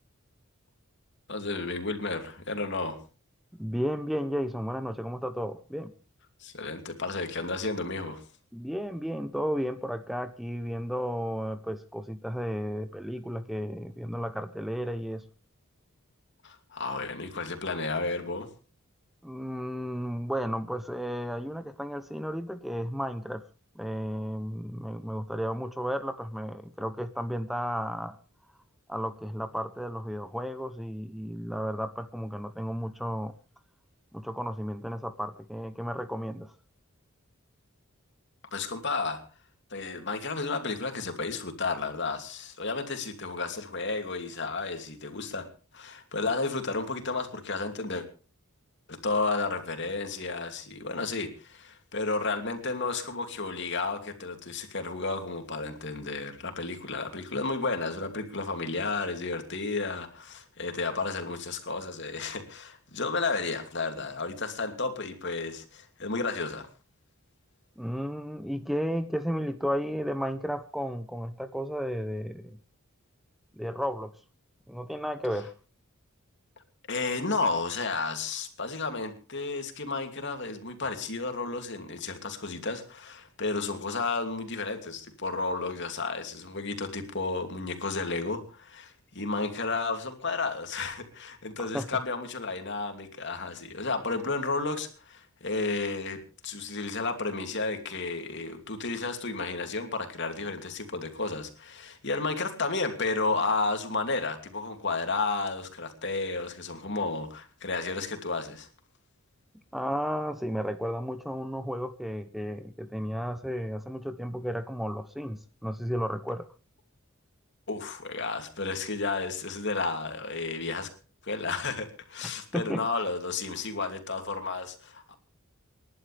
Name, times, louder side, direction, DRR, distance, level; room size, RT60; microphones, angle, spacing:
voice 1, 1.3-3.0 6.4-8.2 16.4-18.5 38.5-39.2 39.7-45.5 45.7-48.1 48.9-66.7 76.9-108.7 117.7-120.9 121.2-125.1, left 3 dB, 55° left, 6 dB, 2.7 m, -32 dB
voice 2, 3.6-5.9 8.5-15.2 19.2-23.4 23.7-28.2 28.9-33.3 34.1-36.5 67.8-72.6 73.6-74.1 74.7-75.5 91.6-91.9 109.7-116.5 122.5-122.8, equal, ahead, 10 dB, 0.8 m, -33 dB
28.0 x 11.5 x 3.4 m, 0.38 s
head